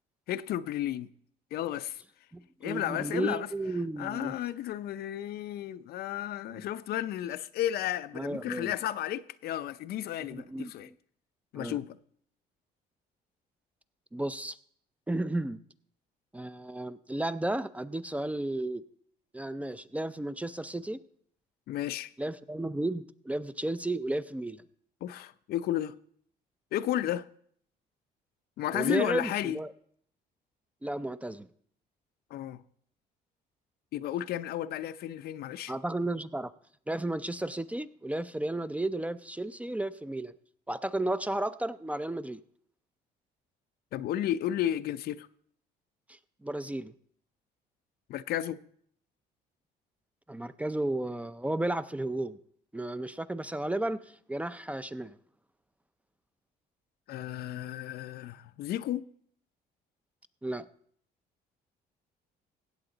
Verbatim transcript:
هيكتور بريلين. يلا بس. ابلع بس ابلع بس. اه هيكتور بريلين. اه شفت بقى ان الاسئله بقى ممكن اخليها صعبه عليك. يلا بس اديني سؤالي بقى، اديني سؤال بشوف بقى. بص آه، اللاعب ده اديك سؤال يعني ماشي. لعب في مانشستر سيتي، ماشي. لعب في ريال مدريد، ولعب في تشيلسي، ولعب في ميلان. اوف، ايه كل ده؟ ايه كل ده؟ معتزل ولا ولعب حالي؟ لا معتزل. اه يبقى قول كام الاول بقى، لعب فين فين معلش. اعتقد الناس مش هتعرف. لعب في مانشستر سيتي، ولعب في ريال مدريد، ولعب في تشيلسي، ولعب في ميلان. واعتقد ان هو اتشهر اكتر مع ريال مدريد. طب قول لي قول لي جنسيته. برازيلي. مركزه. مركزه آه، هو بيلعب في الهجوم. م- مش فاكر بس غالبا جناح شمال. آه... زيكو. لا.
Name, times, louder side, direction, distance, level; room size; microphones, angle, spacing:
voice 1, 0.3-1.1 1.5-2.0 2.6-3.5 4.0-10.9 11.5-12.0 21.7-22.1 25.0-26.0 26.7-27.3 28.6-29.6 32.3-32.6 33.9-35.7 43.9-45.3 48.1-48.6 57.1-59.0, left 12 dB, 65° left, 0.6 m, -33 dB
voice 2, 2.3-4.3 6.5-6.6 8.1-8.7 10.2-10.7 11.6-11.8 14.1-14.6 15.1-15.6 16.3-18.8 19.3-21.0 22.2-24.6 28.7-29.7 30.8-31.5 35.7-36.5 36.9-40.3 40.7-42.4 46.1-46.9 50.3-52.4 52.7-55.2 60.4-60.7, right 1 dB, 10° right, 0.4 m, -33 dB
16.5 x 8.1 x 3.9 m
cardioid pair, 110°, 17 cm